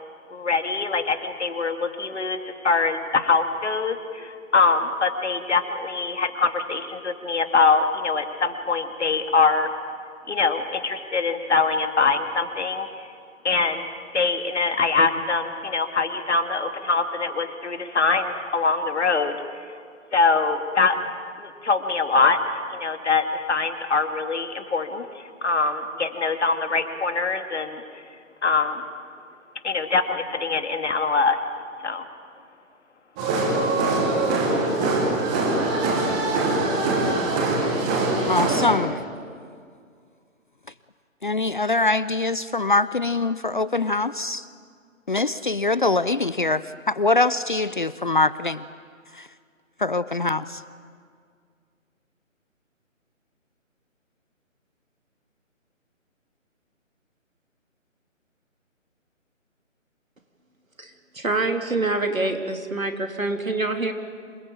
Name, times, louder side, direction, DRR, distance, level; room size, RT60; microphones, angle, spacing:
voice 1, 0.3-9.7 10.3-13.1 13.4-13.9 14.1-19.6 20.1-21.0 21.4-22.4 22.7-27.8 28.4-28.8 29.6-31.4 31.8-32.1, left 4 dB, 55° left, 7 dB, 2.6 m, -23 dB
sound 1, 33.2-38.7, right 2 dB, 5° right, 0.9 m, -23 dB
voice 2, 38.3-39.0 41.2-44.4 45.1-48.6 49.8-50.4, left 3 dB, 40° left, 16 dB, 0.5 m, -23 dB
voice 3, 60.8-63.9, right 2 dB, 90° right, 5 dB, 3.1 m, -26 dB
27.0 x 19.5 x 8.8 m, 2.1 s
figure-of-eight pair, 150°, 40 cm